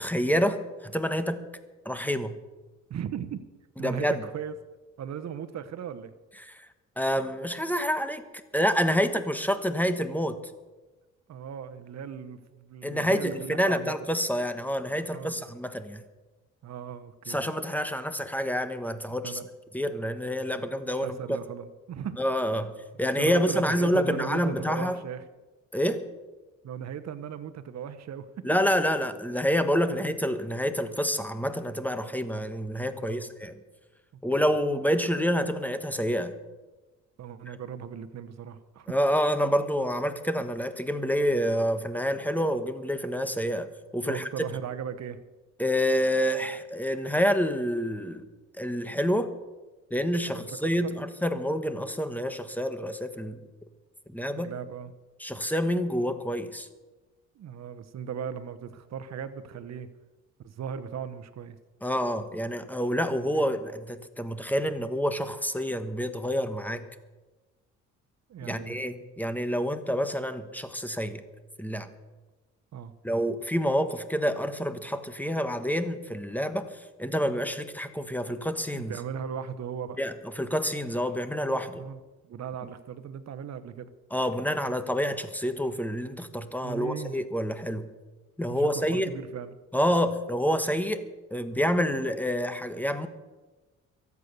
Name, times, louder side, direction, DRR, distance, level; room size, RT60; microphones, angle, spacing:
voice 1, 0.0-1.4 1.8-2.4 3.8-4.2 6.4-6.6 7.0-8.2 8.5-10.4 12.8-16.0 17.3-19.4 19.7-21.2 22.2-22.7 23.0-25.0 25.7-26.0 28.4-33.6 34.2-36.3 37.5-37.6 38.9-43.7 43.9-44.3 45.6-48.2 48.6-49.3 49.9-53.4 54.1-54.5 55.2-56.7 61.8-66.8 68.4-71.2 71.6-71.9 73.0-76.7 77.0-78.9 80.0-81.8 84.1-87.9 88.4-89.1 89.7-91.0 91.3-93.1, equal, 5° left, 10 dB, 1.3 m, -28 dB
voice 2, 2.9-3.4 3.8-4.5 5.0-6.1 11.3-13.9 15.0-15.4 16.6-17.4 19.2-19.5 21.0-22.2 23.2-25.2 26.6-28.3 32.9-33.3 34.3-34.5 37.2-39.0 40.3-40.4 44.0-45.2 50.2-51.0 54.4-54.9 57.4-59.9 60.4-61.6 63.3-63.5 68.3-68.8 72.7-72.9 78.7-80.0 81.7-82.0 82.3-83.9 86.6-87.1 88.5-89.6, right 8 dB, 60° right, 12 dB, 1.1 m, -37 dB
23.5 x 8.4 x 6.7 m, 1.2 s
cardioid pair, 90°, 30 cm